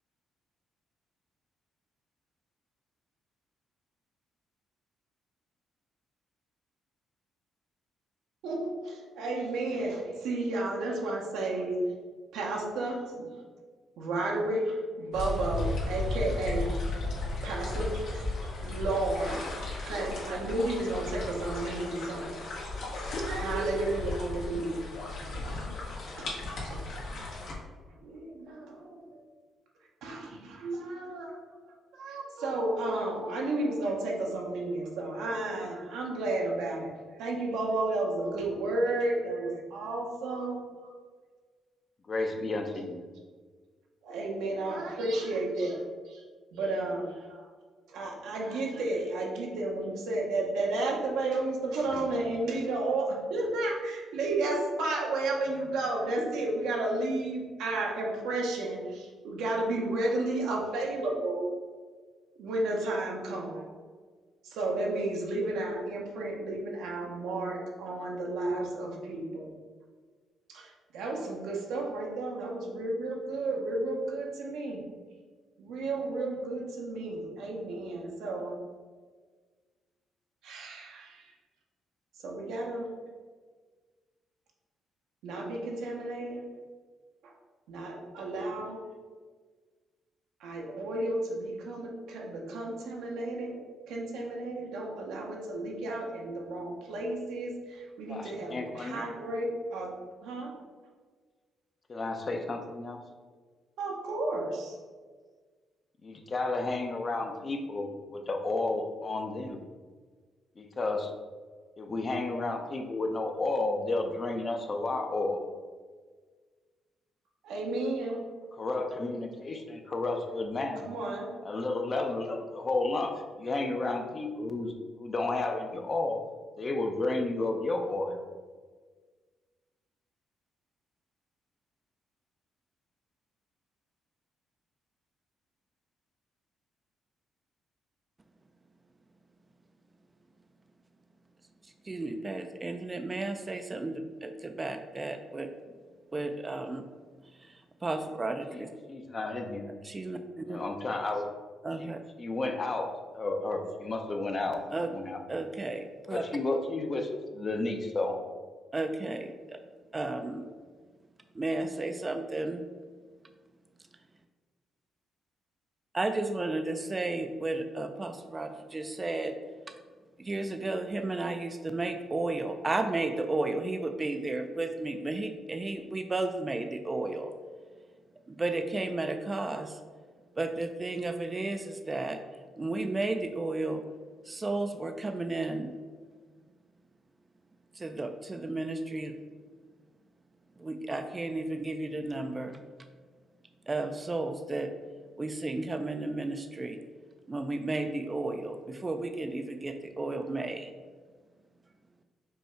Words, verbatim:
Amen. See, y'all, that's why I say Pastor Roderick Bobo, aka Pastor Lord. Hey, I knew he was gonna tell us something. He was something. Hallelujah, hallelujah. So um I knew he was gonna take us on in. So I I'm glad about it. Thank you, Bobo. That was a good word. That was awesome. Grace be unto you. Amen. I appreciate that. But um I, I get that. I get that when you said that that activator we used to put on and leave the oil, leave that spot wherever you go. That's it. We gotta leave our impression. We gotta be readily available when the time comes. So that means leaving our imprint, leaving our mark on the lives of people. That was some good stuff right there. That was real, real good. Real, real good to me. Real, real good to me. Amen. So so we gotta not be contaminated, not allow our oil to become the contaminated. Contaminated. Don't allow it to leak out in the wrong places. We need to Pastor have Antoinette, high grade. Uh, huh? can I say something else? Of course. You gotta hang around people with the oil on them, because if we hang around people with no oil, they'll drain us of our oil. Amen. Corrupt communication corrupts good manners. Come on. A little leaven leavens the whole lump. You hang around people who's who don't have any oil, they will drain you of your oil. Excuse me, Pastor Antoinette, may I say something to, to back that with, with, um, Apostle Roderick? She's not in here. She's not in here. No, I'm trying, I was, okay. she, she went out, or, or she must have went out. Uh, went out. Okay. But she, she's with Sister Denise, so. Okay. Um, may I say something? I just wanted to say what Apostle Roderick just said. Years ago, him and I used to make oil. I made the oil. He would be there with me, but he, he, we both made the oil. But it came at a cost. But the thing of it is, is that when we made the oil, souls were coming in to the to the ministry. We I can't even give you the number of souls that we seen come in the ministry when we made the oil, before we could even get the oil made.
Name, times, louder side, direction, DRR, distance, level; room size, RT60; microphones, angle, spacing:
voice 1, 8.4-11.9 12.3-13.4 14.0-17.0 17.4-18.1 18.6-22.7 23.1-24.8 25.3-25.8 26.2-26.3 26.7-26.8 28.0-29.2 30.0-41.0 44.0-46.2 46.5-47.5 47.9-61.4 62.4-63.6 64.4-69.5 70.5-74.8 75.6-78.6 80.4-81.3 82.2-82.9 85.2-86.4 87.2-87.3 87.7-88.8 90.4-93.6 93.9-99.9 100.2-100.5 103.8-104.8 117.4-118.2 120.8-121.3, right 2 dB, 90° right, -1 dB, 0.9 m, -32 dB
sound 1, 15.1-27.5, left 2 dB, 75° left, 1.3 m, -35 dB
voice 2, 42.1-43.0 98.1-99.0 101.9-103.0 106.0-109.6 110.6-111.1 111.8-115.4 118.6-120.9 121.4-123.1 123.4-126.2 126.6-128.2 148.5-148.6 148.9-149.7 150.5-151.3 151.8-151.9 152.2-152.9 153.1-154.6 154.9-155.2 156.1-158.2, left 2 dB, 40° left, 4 dB, 0.6 m, -32 dB
voice 3, 141.8-145.5 146.1-146.8 147.4-148.7 149.8-150.6 151.6-152.0 154.7-154.9 155.3-156.2 158.7-159.6 159.9-160.5 161.3-162.6 165.9-169.3 169.7-169.8 170.2-177.3 178.3-179.8 180.4-182.2 182.6-183.8 184.2-185.7 187.7-189.2 190.6-192.6 193.7-194.7 195.2-196.8 197.3-200.7, right 2 dB, 25° right, 7 dB, 0.4 m, -33 dB
5.3 x 2.3 x 4.3 m, 1.5 s
cardioid pair, 90°, 0 cm